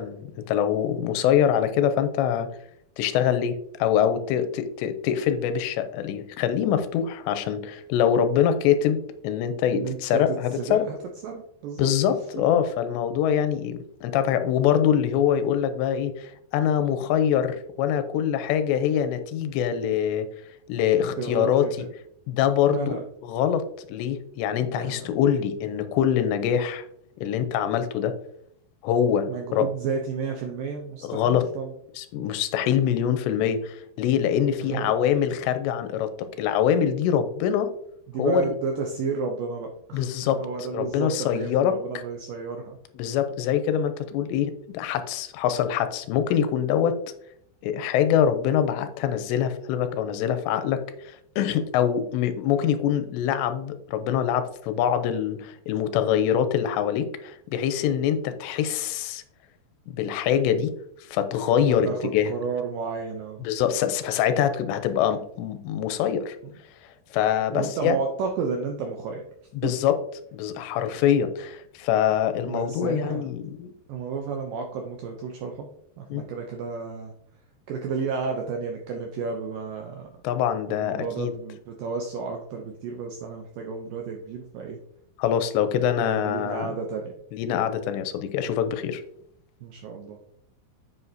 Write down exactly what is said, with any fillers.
انت لو مسير على كده فانت تشتغل ليه؟ او او ت- ت- ت- تقفل باب الشقة ليه؟ خليه مفتوح، عشان لو ربنا كاتب ان انت تتسرق هتتسرق، هتتسرق هتتسرق بالظبط. بالظبط. اه فالموضوع يعني انت عندك، وبرضه اللي هو يقول لك بقى ايه، انا مخير وانا كل حاجة هي نتيجة ل... اختياراتي لاختياراتي. وكده. ده لا برضه لا. غلط. ليه؟ يعني انت عايز آه. تقول لي ان كل النجاح اللي انت عملته ده هو مجهود ر... ذاتي مية في المية مستحيل غلط. طبعا. مستحيل مليون في المية. ليه؟ لأن في اه عوامل خارجة عن إرادتك، العوامل دي ربنا دي هو بقى ال- ده تسيير ربنا بقى. هو بالظبط، ده ربنا بالظبط الحاجات اللي ربنا سيرك. بيسيرها. بالظبط، زي كده ما انت تقول ايه، ده حدث حصل، حدث ممكن يكون دوت حاجة ربنا بعتها نزلها في قلبك او نزلها في عقلك او م- ممكن يكون لعب، ربنا لعب في بعض ال- المتغيرات اللي حواليك بحيث ان انت تحس بالحاجة دي فتغير فتاخد اتجاهك. قرار معين اه. بالظبط، س- فساعتها هتبقى هتبقى م- مسير. وانت فبس يعني معتقد ان انت مخير. بالظبط، بز- حرفيا. بس فالموضوع يعني يعني الموضوع فعلا معقد موت ويطول شرحه. احنا كده كده كده كده لينا قعدة تانية نتكلم فيها بما طبعا ده بالموضوع ده اكيد. بتوسع أكتر بكتير، بس أنا محتاج أقوم دلوقتي يا كبير فإيه. خلاص لو كده آه لينا انا قعدة تانية. لينا قعدة تانية يا صديقي، اشوفك بخير. إن شاء الله.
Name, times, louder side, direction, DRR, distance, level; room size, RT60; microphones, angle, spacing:
voice 1, 0.0-2.5 3.0-10.9 11.8-20.3 20.7-21.7 22.3-23.0 23.2-26.9 27.2-28.1 28.8-29.7 31.0-31.5 32.0-37.7 38.2-38.5 39.9-40.4 40.7-41.7 43.0-47.0 47.6-59.2 59.9-60.7 61.1-62.3 63.4-66.4 67.1-68.0 69.6-69.9 70.3-73.7 76.1-76.2 80.2-81.3 85.2-86.7 87.3-89.0, left 9 dB, 90° left, 10 dB, 2.9 m, -24 dB
voice 2, 9.7-11.0 11.2-11.9 21.2-21.9 22.7-23.0 24.7-25.1 29.3-31.7 34.7-34.9 38.1-42.8 61.8-63.4 66.4-66.5 67.4-69.2 69.6-69.7 72.4-73.3 73.9-75.7 76.0-77.1 77.7-80.1 80.7-84.8 86.0-87.1 89.6-90.2, right 5 dB, 90° right, 2 dB, 1.9 m, -32 dB
7.8 x 7.6 x 2.8 m, 0.70 s
omnidirectional pair, 5.0 m